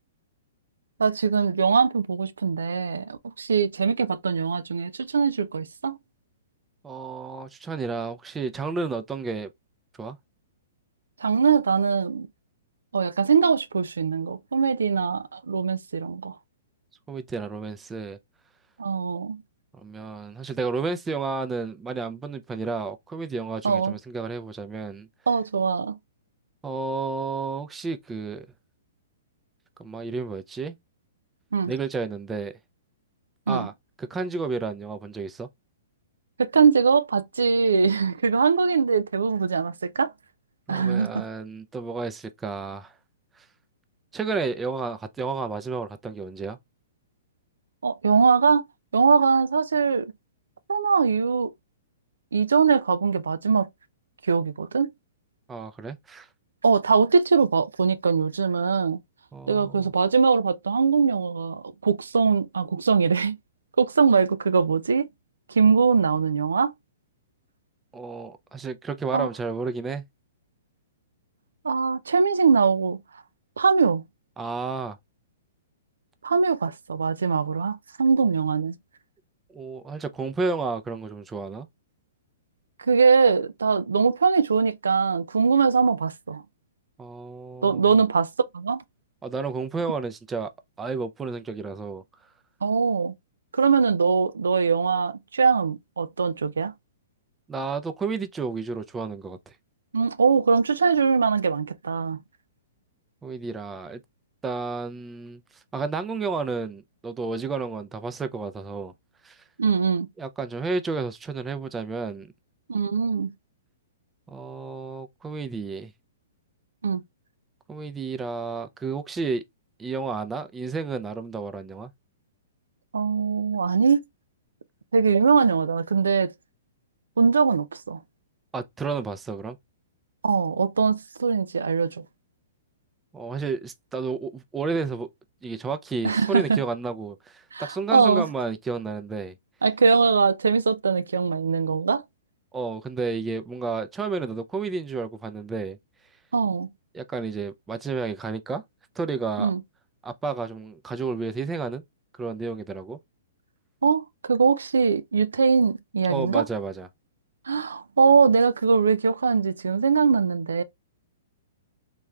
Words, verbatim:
나 지금 영화 한 편 보고 싶은데, 혹시 재밌게 봤던 영화 중에 추천해 줄 거 있어? 어, 추천이라 혹시 장르는 어떤 게 좋아? 장르 나는 어, 약간 생각 없이 볼 수 있는 거. 코미디나 로맨스 이런 거. 코미디나 로맨스. 어, 그러면 사실 내가 로맨스 영화는 많이 안 보는 편이라 코미디 영화 중에 좀 어, 생각을 해보자면 어, 좋아. 어, 혹시 그 잠깐만 이름이 뭐였지? 응. 네 글자였는데 응. 아, 극한 직업이라는 영화 본 적 있어? 극한 직업 봤지. 그거 한국인들 대부분 보지 않았을까? 그러면 또 뭐가 있을까? 최근에 영화 갔- 영화가 마지막으로 갔던 게 언제야? 어, 영화가, 영화가 사실 코로나 이후, 이전에 가본 게 마지막 기억이거든? 아, 그래? 어, 다 오티티로 보니까 요즘은 내가 그래서 어, 마지막으로 봤던 한국 영화가 곡성, 아, 곡성이래. 곡성 말고 그거 뭐지? 김고은 나오는 영화? 어, 사실 그렇게 말하면 아, 잘 모르긴 해. 아, 최민식 나오고 파묘. 아, 파묘 봤어, 마지막으로. 하- 한국 영화는. 오, 살짝 공포 영화 그런 거 좀 좋아하나? 그게 다 너무 평이 좋으니까 궁금해서 한번 봤어. 너, 어, 너는 봤어, 그거? 아, 나는 공포 영화는 진짜 아예 못 보는 성격이라서, 어, 그러면은 너, 너의 영화 취향은 어떤 쪽이야? 나도 코미디 쪽 위주로 좋아하는 것 같아. 음, 오, 그럼 추천해 줄 만한 게 많겠다. 코미디라, 일단, 아, 근데 한국 영화는 너도 어지간한 건 다 봤을 것 같아서, 응, 응. 약간 좀 해외 쪽에서 추천을 해보자면, 음, 어, 코미디, 음. 코미디라, 그 혹시 이 영화 아나? 인생은 아름다워라는 영화? 어, 아니? 되게 유명한 영화잖아. 근데 본 적은 없어. 아, 들어는 봤어, 그럼? 어, 어떤 스토리인지 알려줘. 어, 사실, 나도 오- 오래돼서 뭐- 이게 정확히 스토리는 기억 안 나고, 딱 어, 순간순간만 기억나는데, 아, 그 영화가 재밌었다는 기억만 있는 건가? 어, 근데 이게 뭔가 처음에는 나도 코미디인 줄 알고 봤는데, 어, 약간 이제 마지막에 가니까 스토리가 응. 아빠가 좀 가족을 위해서 희생하는 그런 내용이더라고. 어? 그거 혹시 유태인 어, 이야기인가? 맞아, 맞아. 어, 내가 그걸 왜 기억하는지 지금 생각났는데.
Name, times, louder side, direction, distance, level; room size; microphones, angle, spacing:
voice 1, 1.0-6.0 11.2-12.3 12.9-16.3 18.8-19.4 23.6-24.0 25.3-26.0 31.5-31.7 33.5-33.7 36.4-40.1 40.7-41.2 47.8-48.6 48.9-50.1 50.7-51.5 52.3-53.7 54.2-54.9 56.6-59.0 59.5-63.4 63.8-65.1 65.5-66.7 69.1-69.3 71.6-73.0 73.6-74.0 76.2-78.7 82.8-86.4 87.6-88.8 92.6-93.1 93.5-96.7 99.9-102.2 109.6-110.1 112.7-113.3 116.8-117.0 122.9-124.0 124.9-126.3 127.2-128.0 130.2-132.0 136.0-136.6 137.5-138.2 139.6-142.0 146.3-146.7 149.4-149.6 153.8-156.5 157.5-160.6, right 5 dB, 80° right, 0.3 m, -22 dB
voice 2, 6.8-9.5 10.0-10.2 17.1-18.2 19.8-25.1 26.6-28.4 29.8-30.8 31.7-32.5 33.5-33.7 34.0-35.5 40.7-42.9 43.4-43.5 44.1-46.6 55.5-56.3 59.3-59.9 67.9-70.0 74.4-75.0 79.5-81.7 87.0-88.0 89.2-90.5 90.8-92.0 97.5-99.5 103.2-104.0 104.4-105.4 105.7-108.9 109.2-109.4 110.2-112.3 114.3-115.9 117.7-119.4 119.8-121.9 128.5-129.6 133.1-135.1 135.4-139.4 142.5-145.8 146.9-148.6 149.0-149.5 150.0-151.8 152.2-153.0 156.1-156.9, right 4 dB, 15° right, 0.5 m, -31 dB
3.7 x 3.0 x 2.2 m
hypercardioid pair, 120°, 0 cm